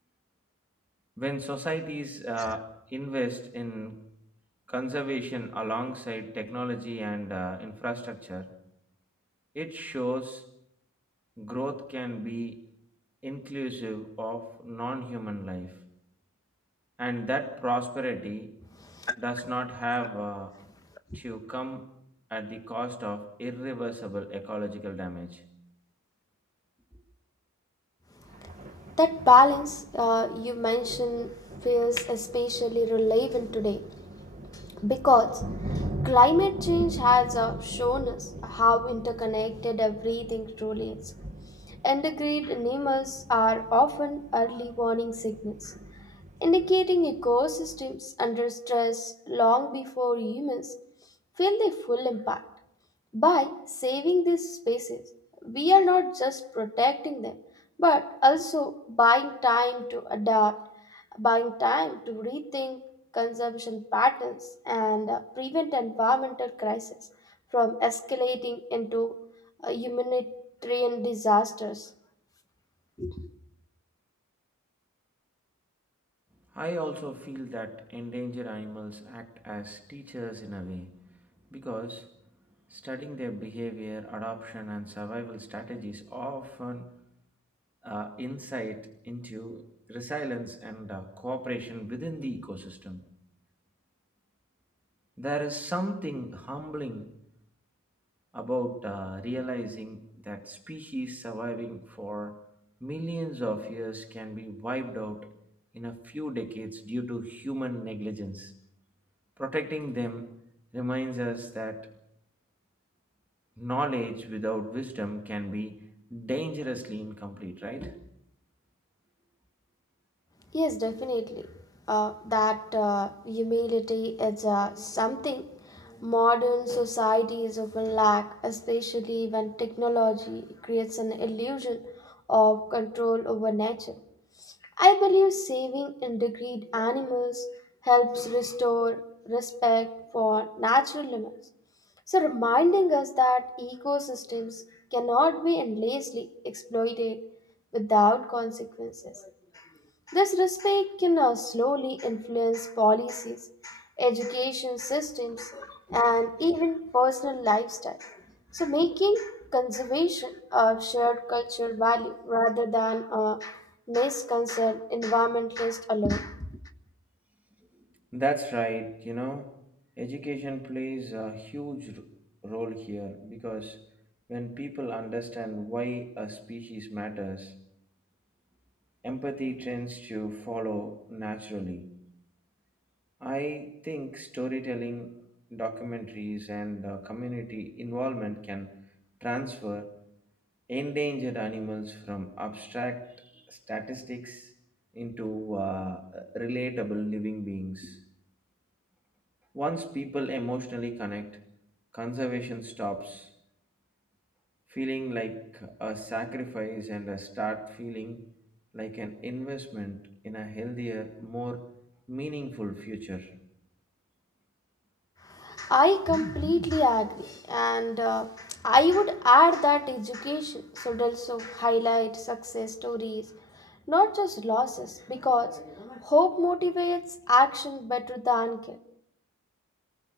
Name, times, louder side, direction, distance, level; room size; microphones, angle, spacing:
voice 1, 1.2-2.7 2.9-4.0 4.7-8.5 9.5-10.4 11.4-12.6 13.2-15.8 17.0-18.5 19.2-20.5 21.1-21.8 22.3-25.4 76.5-80.9 81.5-82.1 82.7-86.9 87.8-93.0 95.2-97.1 98.3-102.4 102.8-105.3 105.7-108.5 109.4-110.3 110.7-111.8 113.6-115.8 116.1-117.9 155.3-155.4 168.1-169.5 170.0-172.1 172.4-173.8 174.3-177.5 179.0-181.9 183.2-185.1 185.5-188.7 189.2-189.9 190.7-194.5 194.9-198.0 199.5-201.4 201.9-203.3 204.7-208.2 208.7-211.6 212.1-213.3, right 1 dB, 5° right, 2.1 m, -34 dB
Thunder, 28.2-48.0, right 1 dB, 35° right, 1.8 m, -40 dB
voice 2, 29.0-31.3 31.6-33.8 34.8-35.4 35.6-41.0 41.8-45.7 46.4-50.7 51.4-52.4 53.1-53.5 53.8-55.0 55.4-57.3 57.8-60.6 60.9-62.8 63.1-64.4 64.6-66.8 67.5-69.1 69.6-70.3 70.6-71.9 73.0-73.1 120.5-121.5 121.9-125.5 125.7-133.9 134.8-137.4 137.8-139.0 139.3-141.3 142.1-144.6 144.9-147.2 147.7-149.1 150.1-153.4 153.6-158.2 158.5-163.6 163.9-166.3 215.4-223.3 223.9-228.8, left 2 dB, 15° left, 1.3 m, -25 dB
28.0 x 19.0 x 6.8 m
head